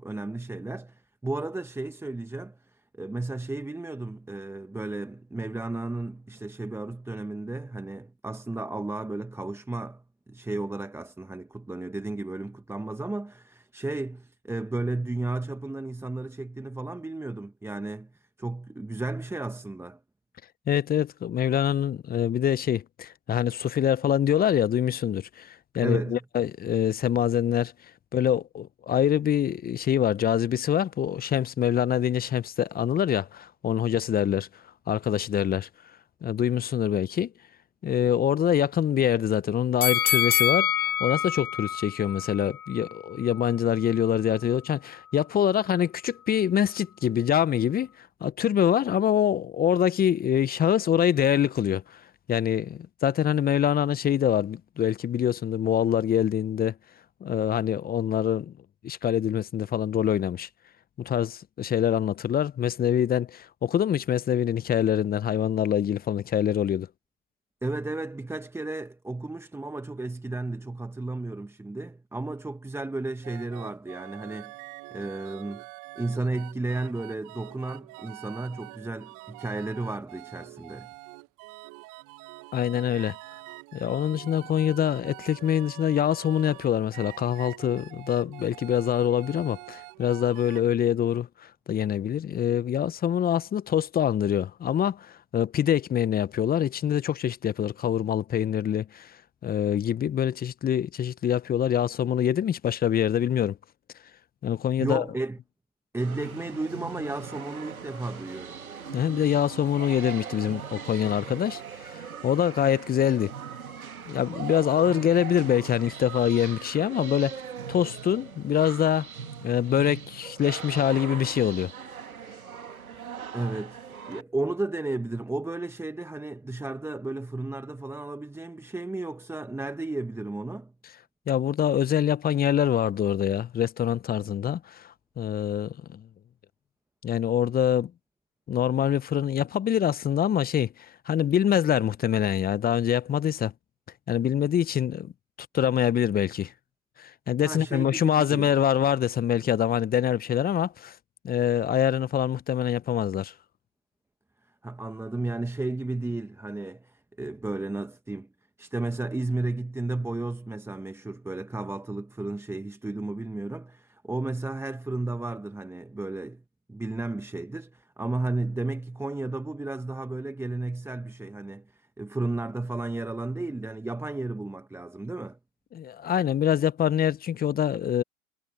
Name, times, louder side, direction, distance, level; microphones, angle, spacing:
voice 1, 0.0-20.0 25.8-26.2 67.6-74.6 74.9-75.6 75.9-80.9 104.8-105.4 105.9-108.6 123.3-123.8 124.1-130.7 147.4-148.5 154.6-158.3 158.6-166.4 166.7-175.4, right 2 dB, 5° right, 1.3 m, -33 dB
voice 2, 20.7-27.7 28.1-34.5 34.9-35.7 36.2-37.3 37.8-52.0 52.3-56.7 57.2-58.5 58.8-60.5 61.0-66.9 82.5-83.2 83.7-99.1 99.4-103.6 104.4-105.0 108.9-113.3 114.1-117.4 117.7-119.1 119.4-121.7 131.3-134.9 135.2-136.0 137.0-137.9 138.5-140.7 141.1-143.5 144.1-145.1 145.5-146.5 147.0-150.9 151.2-153.3 175.7-178.0, left 9 dB, 20° left, 0.9 m, -25 dB
Boxing Bell, 39.8-42.9 43.3-43.4, left 10 dB, 85° left, 1.1 m, -26 dB
sound 1, 73.2-90.6, right 24 dB, 45° right, 1.5 m, -45 dB
sound 2, 106.0-124.2, right 7 dB, 90° right, 2.3 m, -40 dB
hypercardioid pair, 95°, 41 cm